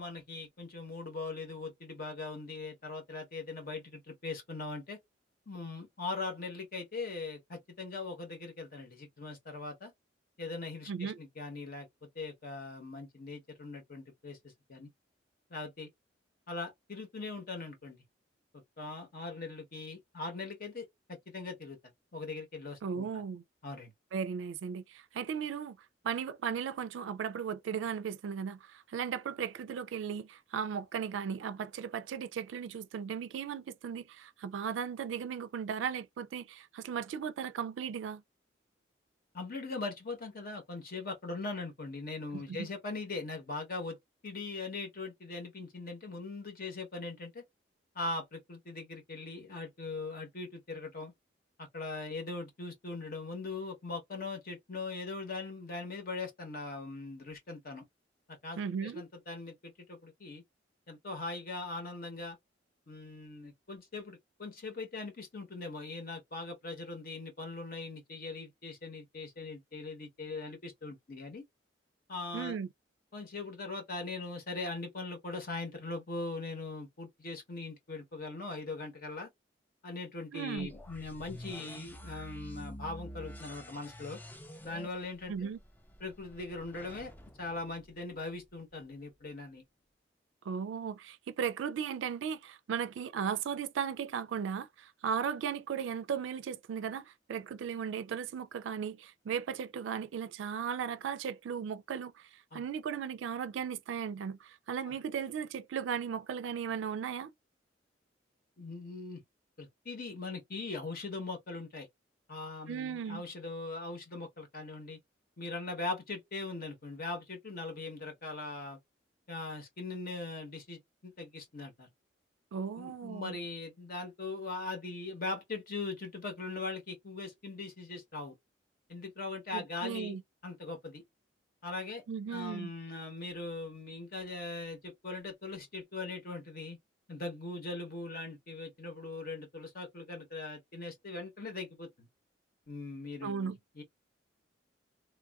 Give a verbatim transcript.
మనకి కొంచెం మూడ్ బాగోలేదు, ఒత్తిడి బాగా ఉంది. తర్వాత లేతే ఏదైనా బయటకి ట్రిప్పేసుకున్నామంటే హ్మ్. ఆరు, ఆరు నెలలకైతే ఖచ్చితంగా ఒక దగ్గరికెళ్తానండి. ఆరు మంత్స్ తర్వాత ఏదైనా హిల్ హుహు. స్టేషన్‌కి గానీ, లేకపోతే ఒక మంచి నేచర్ ఉన్నటువంటి ప్లేసెస్‌కి గానీ, లేపోతే అలా తిరుగుతూనే ఉంటాననుకోండి. ఒక ఆరు నెలలకి ఆరు నెలలకైతే ఖచ్చితంగా తిరుగుతాను. ఒక దగ్గరికెళ్ళొస్తూ ఉంటాను. ఓహ్! అవునండి. వెరీ నైస్ అండి. అయితే మీరు పని పనిలో కొంచెం అప్పుడప్పుడు ఒత్తిడిగా అనిపిస్తుంది గదా! అలాంటప్పుడు ప్రకృతిలోకెళ్ళి ఆ మొక్కని కానీ, ఆ పచ్చడి పచ్చటి చెట్లని చూస్తుంటే మీకేమనిపిస్తుంది? ఆ బాధంతా దిగమింగుకుంటారా? లేకపోతే అసలు మర్చిపోతారా కంప్లీట్‌గా? కంప్లీట్‌గా మర్చిపోతాం కదా! కొంతసేపు అక్కడున్నాననుకోండి, నేను చేసే పని ఇదే. నాకు బాగా ఒత్తిడి అనేటువంటిది అనిపించిందంటే, ముందు చేసే పనేంటంటే, ఆ ప్రకృతి దగ్గరికెళ్ళి అటు, అటు ఇటు తిరగటం. అక్కడ ఏదో ఒకటి చూస్తూ ఉండడం. ముందు ఒక మొక్కనో, చెట్టునో ఏదో ఒకటి దాని దాని మీద పడేస్తాను నా హ్మ్, దృష్టంతాను. నా హుహు. కాన్సంట్రేషన్ అంతా దాని మీద పెట్టేటప్పటికి ఎంతో హాయిగా, ఆనందంగా హ్మ్. కొంచెంసేపటికి కొంచెంసేపయితే అనిపిస్తూ ఉంటుందేమో, ఏ నాకు బాగా ప్రెషరుంది, ఇన్ని పనులున్నాయి, ఇన్ని చెయ్యాలి, ఇది చేశాను, ఇది చేశాను, ఇది చేయలేదు, ఇది చేయలేదు అనిపిస్తూ ఉంటుంది గానీ, ఆహ్, హ్మ్. కొంచెంసేపటి తర్వాత నేను సరే అన్ని పనులు కూడా సాయంత్రం లోపు నేను పూర్తి చేసుకొని ఇంటికి వెళ్ళిపోగలను ఐదో గంటకల్లా అనేటువంటి హ్మ్. హ్మ్. మంచి ఆహ్, హ్మ్. భావం కలుగుతుందనమాట మనసులో. దానివల్లేంటంటే, హుహు. ప్రకృతి దగ్గర ఉండడమే చాలా మంచిదని భావిస్తూ ఉంటాను నేనెప్పుడైనాని. ఓహ్! ఈ ప్రకృతి ఏంటంటే, మనకి ఆస్వాదిస్తానికే కాకుండా, ఆరోగ్యానికి కూడా ఎంతో మేలు చేస్తుంది కదా! ప్రకృతిలో ఉండే తులసి మొక్క కానీ, వేప చెట్టు గానీ, ఇలా చాలా రకాల చెట్లు, మొక్కలు ఆ! అన్నీ కూడా మనకి ఆరోగ్యాన్నిస్తాయంటాను. అలా ఆ! మీకు తెలిసిన చెట్లు గానీ, మొక్కలు గానీ ఏమన్నా ఉన్నాయా? హ్మ్. ప్రతీదీ మనకి ఔషధ మొక్కలుంటాయి. ఆహ్, హ్మ్. హ్మ్. ఔషధం ఔషధ మొక్కలు కానివ్వండి, మీరన్న వేప చెట్టే ఉందనుకోండి. వేప చెట్టు నలభై ఎనిమిది రకాల ఆహ్, స్కిన్ డిసీజ్‌ని తగ్గిస్తుందంటారు. హ్మ్. ఓహ్! మరి దాంతో అది వేప చెట్టు చు చుట్టుపక్కల ఉన్న వాళ్ళకి ఎక్కువగా స్కిన్ డిసీజెస్ రావు. ఎందుకు రావంటే ఆ ఓకే. గాలి అంత గొప్పది. అలాగే హుహు. ఆహ్, హ్మ్. మీరు ఇంకా జ చెప్పుకోవాలంటే తులసి చెట్టు అనేటువంటిది దగ్గు, జలుబు లాంటివి వచ్చినప్పుడు రెండు తులసాకులు కనుక తినేస్తే వెంటనే తగ్గిపోతుంది. హ్మ్. మీరు అవును.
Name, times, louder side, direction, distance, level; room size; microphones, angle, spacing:
voice 1, 0.0-5.0 5.5-9.9 10.4-11.9 12.1-14.4 14.7-14.9 15.5-15.9 16.5-18.0 18.8-21.8 22.1-23.1 23.6-23.9 39.3-44.0 44.2-47.4 47.9-51.1 51.6-57.9 58.3-60.4 60.9-62.4 62.9-71.4 72.1-72.6 73.1-79.3 79.8-84.2 84.6-85.5 86.0-87.1 87.4-89.6 102.5-102.6 104.8-104.9 108.6-109.2 109.6-111.9 112.3-115.0 115.4-118.8 119.3-121.9 122.7-128.3 128.9-130.2 130.4-131.0 131.6-132.0 132.3-136.8 137.1-142.1 142.7-143.8, left 3 dB, 50° left, 0.9 m, -40 dB
voice 2, 10.9-11.2 22.8-23.4 24.1-25.8 26.0-38.2 42.3-42.7 58.6-59.0 72.3-72.7 80.3-80.7 85.3-85.6 90.5-102.3 102.5-107.3 112.7-113.2 122.5-123.4 129.5-130.2 132.1-132.7 143.2-143.6, right 7 dB, 80° right, 0.3 m, -36 dB
sound 1, 80.6-88.5, left 1 dB, 10° left, 0.4 m, -48 dB
3.2 x 2.3 x 2.3 m
head